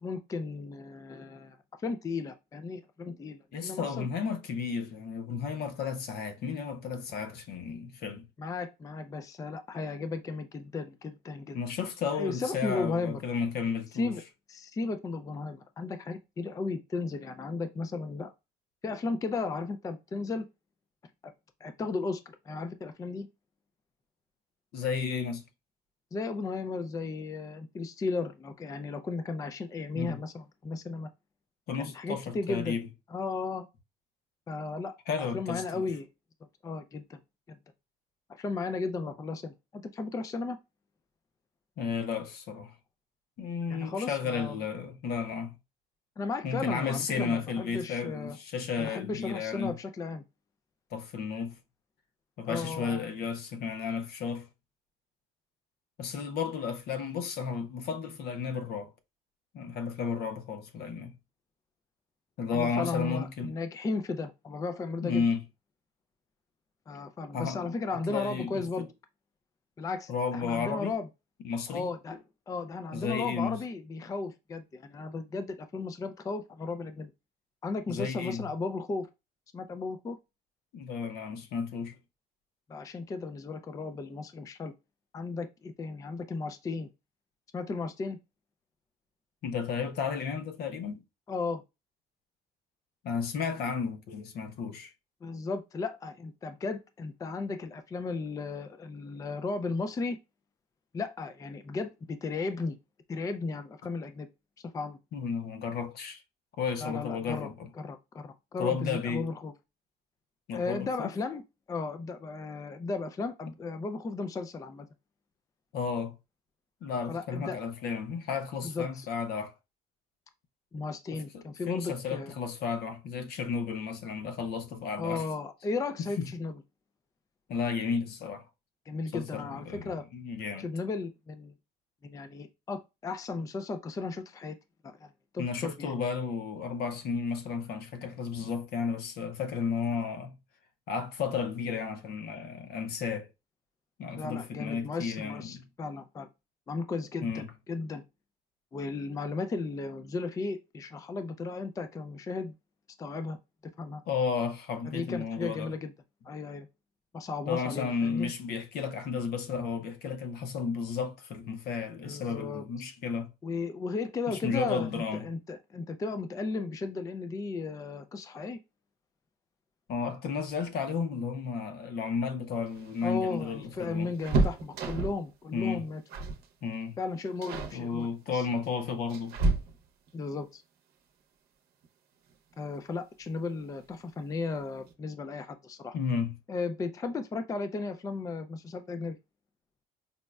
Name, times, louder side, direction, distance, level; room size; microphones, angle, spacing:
voice 1, 0.0-1.6 1.8-4.1 8.4-11.6 12.1-13.2 13.9-14.2 14.5-18.3 18.8-20.5 21.2-21.3 21.6-23.3 26.1-31.1 31.8-32.8 33.1-33.7 34.5-34.9 35.2-36.1 36.6-37.2 37.5-37.6 38.3-40.6 43.7-44.6 46.2-48.4 48.8-50.2 52.4-53.0 62.5-65.3 66.9-68.9 69.8-71.1 71.7-77.1 77.6-79.1 79.5-80.2 82.7-84.7 85.1-86.9 87.5-88.2 91.3-91.6 95.2-100.2 100.9-102.8 103.1-104.3 104.7-105.0 106.8-107.5 107.7-109.5 110.5-111.4 111.7-114.9 117.1-117.6 118.6-119.1 120.7-122.3 125.0-126.6 128.9-130.0 130.6-131.5 132.0-134.6 134.8-135.9 144.2-146.3 146.7-148.0 148.7-152.5 153.0-153.4 153.8-154.0 154.8-155.9 156.3-156.7 157.1-158.3 162.0-162.6 163.4-168.6 173.0-176.0 177.0-178.4 180.1-180.6 182.6-185.9 186.5-189.2, left 4 dB, 20° left, 0.3 m, -35 dB
voice 2, 3.5-8.3 11.5-14.1 24.7-25.4 29.9-30.2 31.7-32.9 35.1-35.9 41.8-42.7 43.4-45.5 46.4-49.8 50.9-51.5 52.4-54.5 56.0-58.9 59.5-61.1 62.4-63.5 65.0-65.4 67.3-67.7 68.1-68.9 70.1-70.9 71.4-71.9 72.9-73.6 77.9-78.5 80.7-82.0 89.4-91.0 93.0-94.9 105.1-106.2 106.6-107.7 108.6-109.3 110.5-111.1 115.7-116.1 116.8-119.5 121.1-125.3 126.2-126.3 127.5-128.4 129.1-130.7 135.4-140.3 140.9-143.3 144.0-145.6 147.2-147.5 154.1-155.7 157.5-163.3 164.3-165.3 169.9-174.1 175.5-175.8 176.6-177.0 177.7-179.4 185.9-186.3, left 6 dB, 70° left, 0.6 m, -33 dB
sound 1, 172.6-175.3 176.1-176.5 176.7-177.0 177.4-177.8 178.6-180.1 181.8-181.9 182.3-182.4 183.6-184.0 184.3-184.4 184.7-184.9, right 2 dB, 70° right, 0.7 m, -31 dB
5.2 x 2.0 x 2.2 m
cardioid pair, 110°, 17 cm